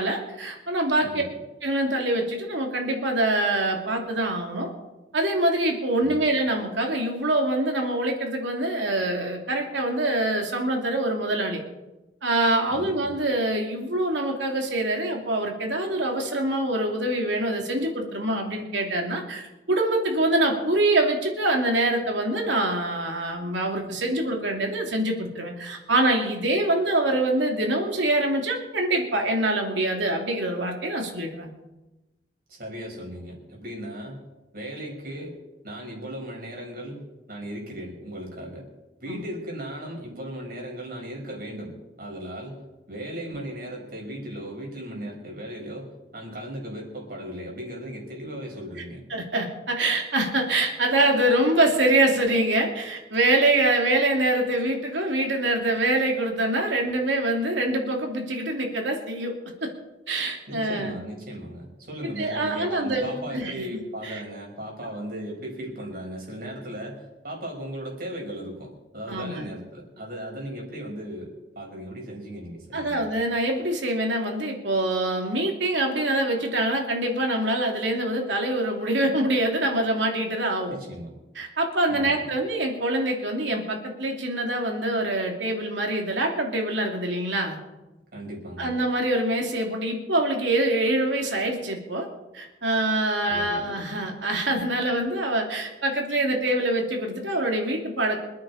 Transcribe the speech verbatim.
ஆனா பாக்கி விஷயங்களையும் தள்ளி வச்சுட்டு நம்ம கண்டிப்பா அத பார்த்து தான் ஆகணும். அதே மாதிரி இப்போ ஒண்ணுமே இல்ல நமக்காக இவ்ளோ வந்து நம்ம உழைக்கிறதுக்கு வந்து அ கரெக்ட்டா வந்து சம்பளம் தர ஒரு முதலாளி. ஆ அவர் வந்து இவ்ளோ நமக்காக செய்றாரு. அப்போ அவருக்கு ஏதாவது ஒரு அவசரமா ஒரு உதவி வேணும். அத செஞ்சு குடுத்துருமா அப்படின்னு கேட்டாருன்னா, குடும்பத்துக்கு வந்து நான் புரிய வச்சுட்டு அந்த நேரத்த வந்து நான் அவருக்கு செஞ்சு குடுக்க வேண்டியத செஞ்சு குடுத்துருவேன். ஆனா இதே வந்து அவர் வந்து தினமும் செய்ய ஆரம்பிச்சா, கண்டிப்பா என்னால முடியாது அப்படிங்கிற ஒரு வார்த்தைய நான் சொல்லிடுவேன். சரியா சொன்னீங்க. எப்படின்னா, வேலைக்கு நான் இவ்வளவு மணி நேரங்கள் நான் இருக்கிறேன் உங்களுக்காக. ஆமா. வீட்டிற்கு நானும் இவ்வளவு மணி நேரங்கள் நான் இருக்க வேண்டும். ஆதலால் வேலை மணி நேரத்தை வீட்டிலோ, வீட்டில் மணி நேரத்தை வேலையிலோ நான் கலந்துக்க விருப்பப்படவில்லை. அப்படிங்கிறத நீங்க தெளிவாவே சொல்றீங்க. அதாவது ரொம்ப சரியா சொன்னீங்க. வேலை வேலை நேரத்த வீட்டுக்கும், வீட்டு நேரத்த வேலைக்கு குடுத்தோம்னா ரெண்டுமே வந்து ரெண்டு பக்கம் பிச்சுக்கிட்டு நிக்க தான் செய்யும். நிச்சயமா, அ நிச்சயமாங்க. சொல்லுங்க இது மேல. ஆ நீங்க ஆனா அந்த உங்க பாப்பா எப்படி பார்க்குறாங்க? பாப்பா வந்து எப்படி ஃபீல் பண்றாங்க? சில நேரத்தில பாப்பாவுக்கு உங்களோட தேவைகள் இருக்கும். அதாவது வேலை ஆமாங்க. நேரத்தில. அத அத நீங்க எப்படி வந்து பார்க்குறீங்க? எப்படி செஞ்சீங்க நீங்க சரிங்களா? அதாவது நான் எப்படி செய்வேன்னா வந்து, இப்போ மீட்டிங் அப்படின்னு எதாவது வச்சுட்டாங்கன்னா, கண்டிப்பா நம்மளால அதுலேருந்து வந்து தலையுற முடியவே முடியாது. நம்ம அதில மாட்டிக்கிட்டு தான் ஆவோம். நிச்சயமா. அப்ப அந்த கண்டிப்பா. நேரத்தில வந்து என் குழந்தைக்கு வந்து என் பக்கத்திலேயே சின்னதா வந்து ஒரு டேபிள் மாரி இந்த லேப்டாப் டேபிள்லாம் இருக்குது இல்லைங்களா? கண்டிப்பாங்க. அந்த மாரி ஒரு மேசைய போட்டு இப்போ அவளுக்கு ஏ ஏழு வயசு ஆயிடுச்சு இப்போ. ஆ அழகுங்க. அதனால வந்து அவ பக்கத்திலேயே இந்த டேபிள வச்சு குடுத்துட்டு, அவளுடைய வீட்டு பாடத்த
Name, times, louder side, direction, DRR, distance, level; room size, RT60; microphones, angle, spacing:
voice 1, 0.0-1.2 1.6-4.7 5.1-11.6 12.2-31.5 39.1-39.2 49.1-59.3 59.6-59.7 60.1-61.0 62.0-64.2 69.1-69.5 72.7-80.8 81.3-87.6 88.6-92.1 92.3-98.2, right 1 dB, 85° right, 1 dB, 2.9 m, -25 dB
voice 2, 1.0-1.4 6.0-6.2 12.7-13.1 32.5-34.3 34.5-35.4 35.6-38.7 39.0-49.0 60.5-73.1 80.7-81.1 81.9-82.3 88.1-88.7 93.3-93.6, right 1 dB, 55° right, -1 dB, 5.7 m, -37 dB
27.0 x 9.5 x 4.3 m, 1.1 s
head